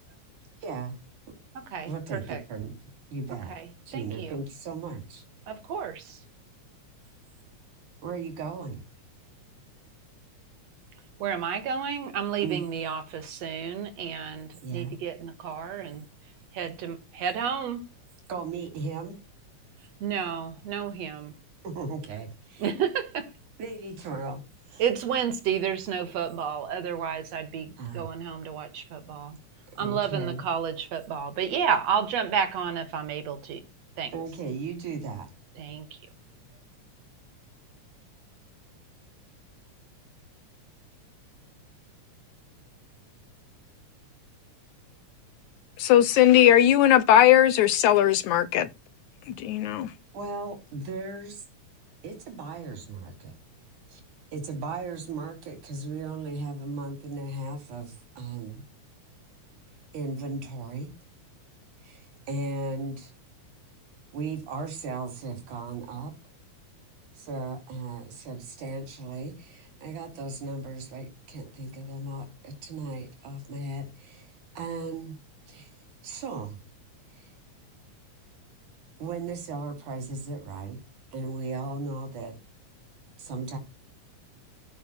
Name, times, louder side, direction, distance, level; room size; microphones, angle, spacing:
voice 1, 0.6-1.0 1.9-2.7 3.1-3.5 3.9-5.2 8.0-8.8 12.4-12.6 14.6-15.0 18.3-19.2 21.6-22.7 23.6-24.4 24.7-24.8 27.8-28.1 29.8-30.4 34.1-35.3 50.1-51.4 52.0-53.3 53.9-54.0 54.3-58.6 59.9-60.9 61.8-63.1 64.1-66.1 67.2-74.3 74.6-75.2 75.5-75.7 76.0-76.6 77.2-77.3 79.0-80.8 81.1-82.4 83.2-83.6, right 3 dB, 80° right, 4.3 m, -36 dB
voice 2, 1.5-2.4 3.3-4.4 5.5-6.2 11.2-16.0 16.5-17.8 20.0-21.3 22.6-23.3 24.8-29.4 29.8-33.6 34.0-34.1 35.6-35.9, right 7 dB, 60° right, 2.6 m, -31 dB
voice 3, 45.8-48.7 49.4-49.9, left 11 dB, 80° left, 2.1 m, -18 dB
14.0 x 6.0 x 4.3 m
omnidirectional pair, 3.4 m